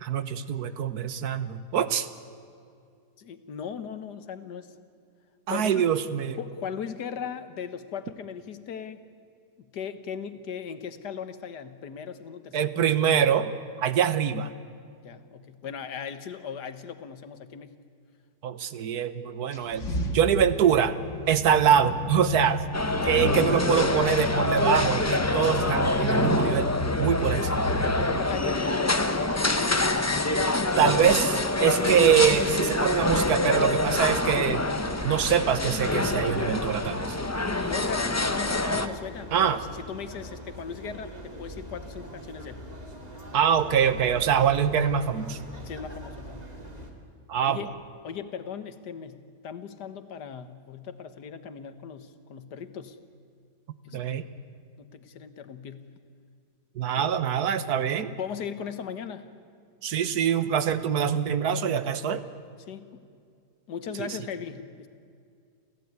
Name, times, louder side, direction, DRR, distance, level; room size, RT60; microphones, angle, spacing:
voice 1, 0.0-2.1 5.5-6.4 12.5-13.5 13.8-14.5 18.4-19.9 20.1-20.9 21.3-22.6 23.0-26.7 27.0-27.7 30.8-34.6 35.0-37.2 39.3-39.6 43.3-45.4 47.3-47.6 53.9-54.3 56.8-58.1 59.8-62.2 64.0-64.2, right 8 dB, 70° right, 13 dB, 1.5 m, -24 dB
voice 2, 3.2-4.7 5.5-5.7 6.4-9.0 9.6-12.7 15.0-17.7 23.0-23.3 27.8-29.8 37.7-39.6 39.9-42.6 45.6-46.4 47.5-47.7 48.0-53.0 53.8-54.2 54.8-55.8 57.0-57.1 58.2-59.3 62.7-63.0 63.7-64.9, left 7 dB, 80° left, 11 dB, 1.8 m, -38 dB
sound 1, 19.5-28.0, left 1 dB, 50° left, 2.0 m, -33 dB
sound 2, 22.7-38.9, left 2 dB, 20° left, 0.4 m, -26 dB
sound 3, 31.8-46.9, equal, 25° right, 2.5 m, -43 dB
28.5 x 15.5 x 9.5 m, 2.3 s
omnidirectional pair, 1.8 m